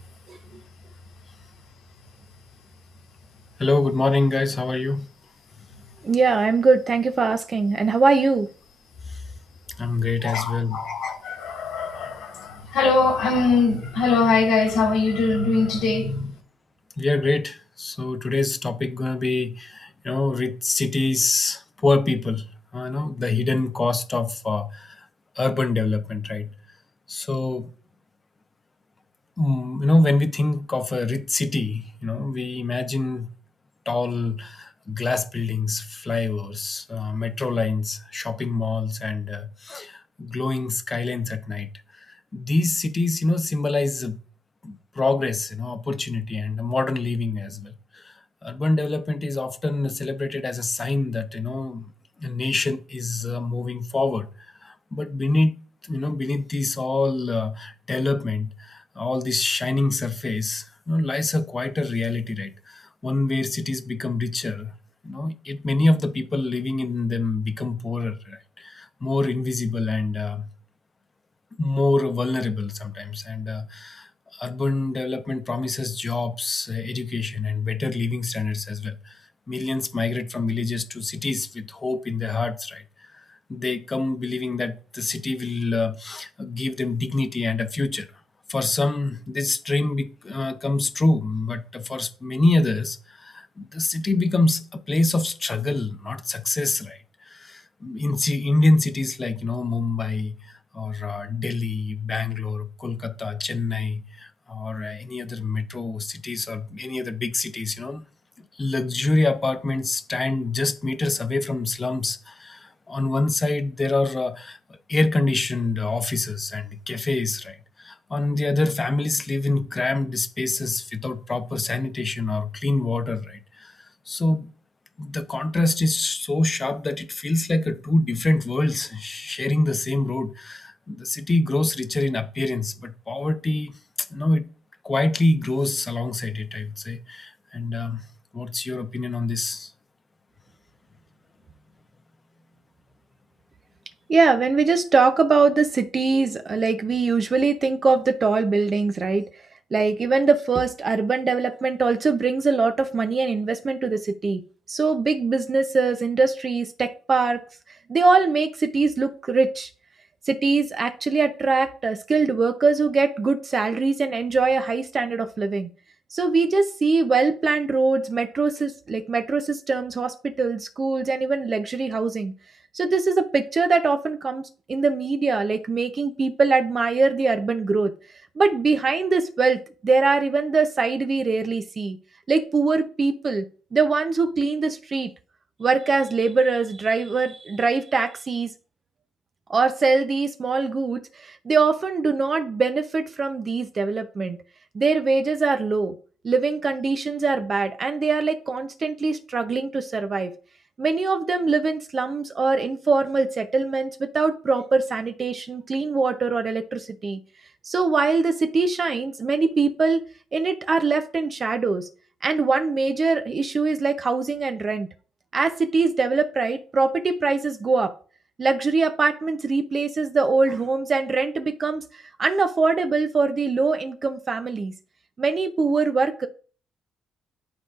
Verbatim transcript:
Hello, good morning, guys. How are you? Yeah, I'm good. Thank you for asking. And how are you? I'm great as well. Hello, um, hello, hi guys. How are you do- doing today? We are great. So today's topic gonna be, you know, rich cities, poor people. Uh, you know, the hidden cost of uh, urban development, right? So Mm, you know, when we think of a rich city, you know, we imagine tall glass buildings, flyovers, uh, metro lines, shopping malls, and uh, glowing skylines at night. These cities, you know, symbolize progress, you know, opportunity, and modern living as well. Urban development is often celebrated as a sign that you know a nation is uh, moving forward, but beneath you know beneath this all uh, development, all this shining surface, you know, lies a quieter reality, right? One where cities become richer, you know, yet many of the people living in them become poorer, right? More invisible and uh, more vulnerable sometimes. And uh, urban development promises jobs, uh, education, and better living standards as well. Millions migrate from villages to cities with hope in their hearts, right? They come believing that the city will uh, give them dignity and a future. For some, this dream be- uh, comes true, but for many others, the city becomes a place of struggle, not success, right? In ci- Indian cities like you know Mumbai or uh, Delhi, Bangalore, Kolkata, Chennai, or uh, any other metro cities or any other big cities, you know, luxury apartments stand just meters away from slums. On one side, there are uh, air-conditioned offices and cafes, right? On the other, families live in cramped spaces without proper sanitation or clean water, right? So the contrast is so sharp that it feels like a two different worlds sharing the same road. The city grows richer in appearance, but poverty, no, it quietly grows alongside it, I would say. And um, what's your opinion on this? Yeah, when we just talk about the cities, uh, like we usually think of the tall buildings, right? Like even the first urban development also brings a lot of money and investment to the city. So big businesses, industries, tech parks, they all make cities look rich. Cities actually attract uh, skilled workers who get good salaries and enjoy a high standard of living. So we just see well planned roads, metro sys- like metro systems, hospitals, schools, and even luxury housing. So this is a picture that often comes in the media, like making people admire the urban growth. But behind this wealth, there are even the side we rarely see, like poor people, the ones who clean the street, work as laborers, driver, drive taxis, or sell these small goods. They often do not benefit from these development. Their wages are low, living conditions are bad, and they are like constantly struggling to survive. Many of them live in slums or informal settlements without proper sanitation, clean water, or electricity. So while the city shines, many people in it are left in shadows. And one major issue is like housing and rent. As cities develop, right, property prices go up. Luxury apartments replaces the old homes and rent becomes unaffordable for the low income families. Many poor work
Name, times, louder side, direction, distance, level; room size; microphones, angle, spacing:
voice 1, 3.6-5.1 5.6-5.7 9.1-9.2 9.8-10.8 17.0-25.1 25.3-26.5 27.1-27.7 29.4-33.3 33.9-44.2 44.6-51.9 52.2-64.7 65.0-70.5 71.6-79.2 79.5-82.9 83.1-88.1 88.5-97.0 97.3-108.0 108.4-124.5 125.0-134.5 134.8-138.1 138.3-139.7, left 3 dB, 30° left, 0.7 m, -26 dB
voice 2, 6.0-8.5 144.1-149.3 149.7-154.4 154.7-157.4 157.9-159.7 160.3-165.7 166.1-172.3 172.7-174.4 174.7-177.9 178.4-182.0 182.3-183.5 183.7-185.1 185.6-188.5 189.5-194.4 194.7-196.0 196.2-200.3 200.8-207.2 207.6-210.0 210.3-211.9 212.2-214.9 215.3-217.9 218.4-224.7 225.2-226.3, right 4 dB, 40° right, 0.7 m, -22 dB
voice 3, 10.2-16.3, left 4 dB, 85° left, 2.0 m, -22 dB
11.5 x 3.9 x 2.5 m
cardioid pair, 90°, 0 cm